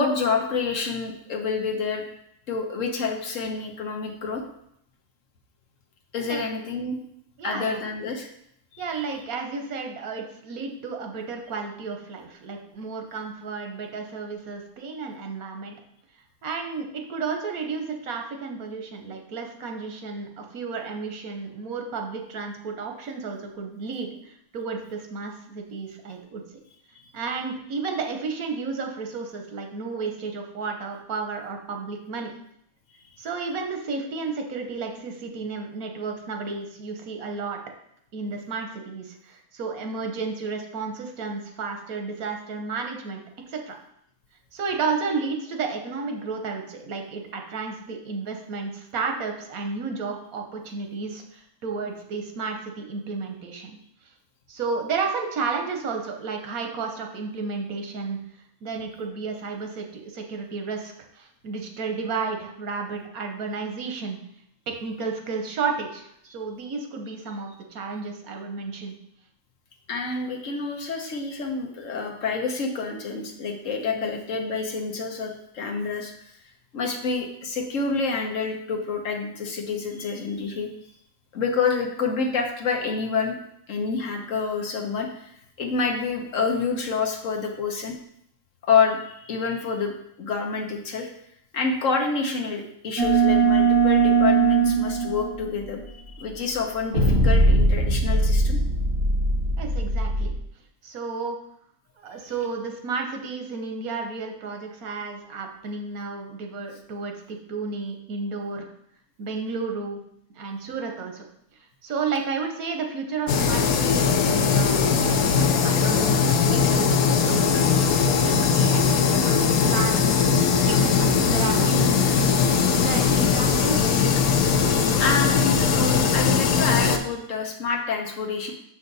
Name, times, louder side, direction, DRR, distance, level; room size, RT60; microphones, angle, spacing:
voice 1, 0.0-2.0 2.5-4.4 6.1-7.0 7.4-8.3 8.7-8.8 26.9-27.0 69.9-76.3 76.7-80.7 81.3-83.4 83.7-85.3 85.6-87.9 88.7-89.9 90.2-91.1 91.5-98.6 125.0-128.5, left 4 dB, 65° left, 2 dB, 1.4 m, -27 dB
voice 2, 7.4-7.8 8.8-15.8 16.4-26.4 27.1-32.3 33.2-37.6 38.1-43.2 43.5-43.8 44.5-53.8 54.5-58.2 58.6-64.2 64.7-68.9 73.9-74.2 99.6-100.3 100.8-101.4 102.0-108.7 109.2-110.0 110.3-111.3 111.8-115.2 115.6-120.1 120.6-121.9 122.2-123.8 124.6-125.4, right 4 dB, 90° right, 3 dB, 1.4 m, -32 dB
sound 1, 93.0-95.6 96.9-100.4, right 3 dB, 70° right, 2.8 m, -20 dB
sound 2, 113.3-127.0, left 6 dB, 85° left, 1.2 m, -20 dB
6.4 x 5.6 x 4.1 m, 0.74 s
omnidirectional pair, 1.5 m